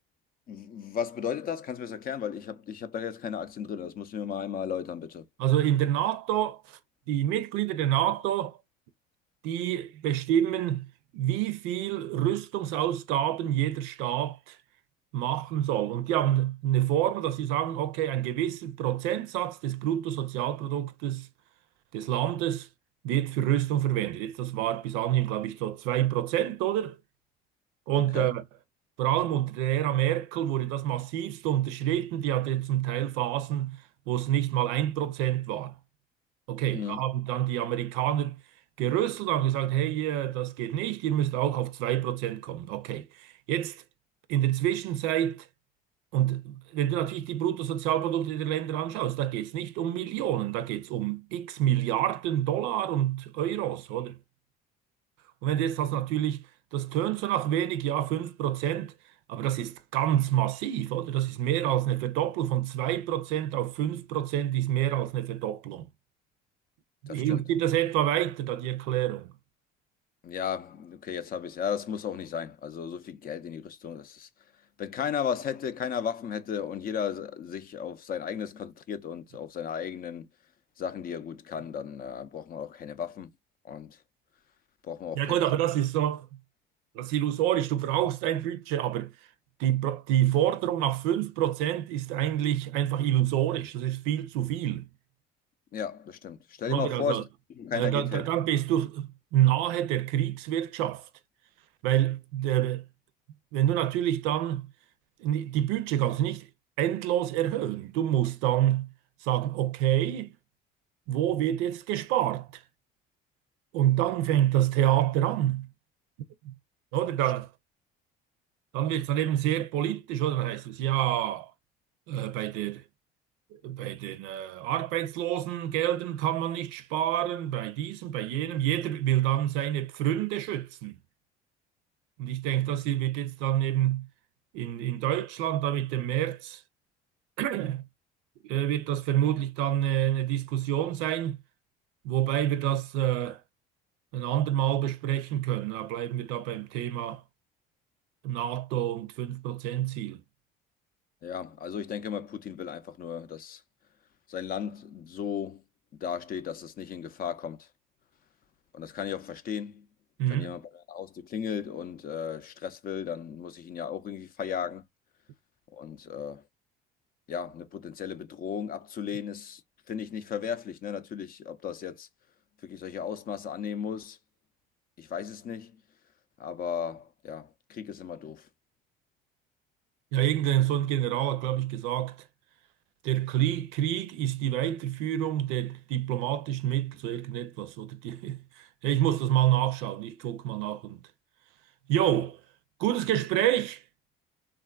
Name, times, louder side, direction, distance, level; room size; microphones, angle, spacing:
voice 1, 0.5-5.2 28.1-28.3 36.7-37.0 67.1-67.4 70.2-74.3 74.8-80.3 80.8-83.3 83.6-84.0 84.8-85.4 95.7-97.3 97.6-98.3 151.2-153.6 154.3-155.6 156.0-157.7 158.7-159.8 160.3-164.8 165.7-166.4 167.3-169.6 169.9-172.1 172.6-174.2 175.0-175.8 176.4-178.5, left 8 dB, 45° left, 0.5 m, -35 dB
voice 2, 5.4-6.8 7.1-8.6 9.4-14.6 15.1-21.3 21.9-22.7 23.0-27.0 27.9-28.4 29.0-33.8 34.1-35.7 36.5-38.4 38.8-43.8 44.3-45.5 46.1-54.2 55.4-56.5 56.7-58.9 59.3-65.9 67.0-69.3 85.2-86.3 86.9-89.1 89.6-94.9 96.7-97.2 97.7-101.1 101.8-102.9 103.5-104.7 105.2-106.5 106.8-108.9 109.2-110.3 111.1-112.6 113.7-115.7 116.4-116.5 116.9-117.5 118.7-121.5 122.1-122.8 123.6-131.0 132.2-134.1 134.5-136.6 137.4-137.9 138.4-141.4 142.0-143.4 144.1-147.2 148.2-150.2 160.2-160.5 180.1-182.2 183.0-191.0 191.9-192.4 192.8-193.8, right 12 dB, 85° right, 0.5 m, -28 dB
3.4 x 2.3 x 2.3 m
supercardioid pair, 90°, 20 cm